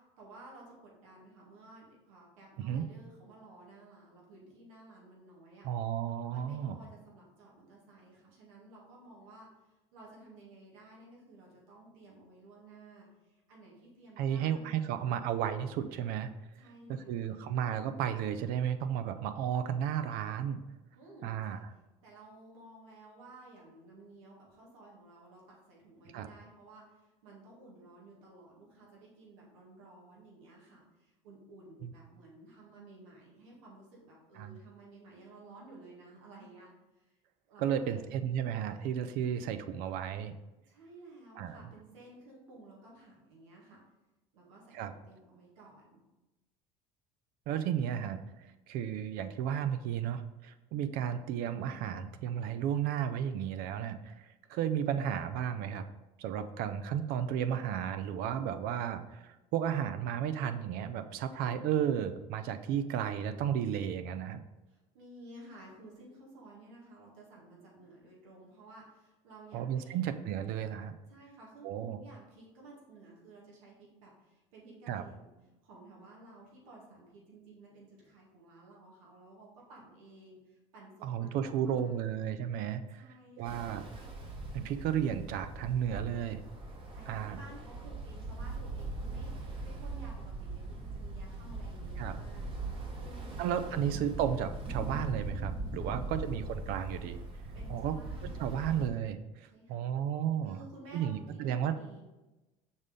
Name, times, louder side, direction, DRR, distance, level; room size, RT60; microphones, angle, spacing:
voice 1, 0.0-5.7 6.3-14.8 16.5-17.5 21.0-21.6 22.0-36.7 36.9-37.1 37.5-38.2 40.7-43.8 44.3-46.0 64.7-70.0 70.8-75.3 75.6-82.1 82.9-83.9 86.9-93.8 95.7-96.7 97.5-98.6 99.5-99.9 100.4-102.0, right 2 dB, 90° right, -3 dB, 1.8 m, -54 dB
voice 2, 5.6-6.8 14.2-16.3 16.9-20.6 21.2-21.6 26.1-26.3 31.8-31.9 34.4-34.6 37.6-40.3 41.4-41.6 44.7-44.9 47.5-48.2 48.7-55.8 56.2-64.4 69.5-70.9 71.6-72.0 74.9-75.0 81.0-83.0 83.4-83.8 84.5-86.4 87.1-87.4 92.0-92.2 93.4-97.2 97.7-98.0 98.4-100.6 100.9-101.7, right 9 dB, 65° right, 10 dB, 0.6 m, -33 dB
Ocean, 83.4-98.9, right 2 dB, 35° right, 1.2 m, -40 dB
6.3 x 3.7 x 5.1 m, 1.1 s
supercardioid pair, 100°, 16 cm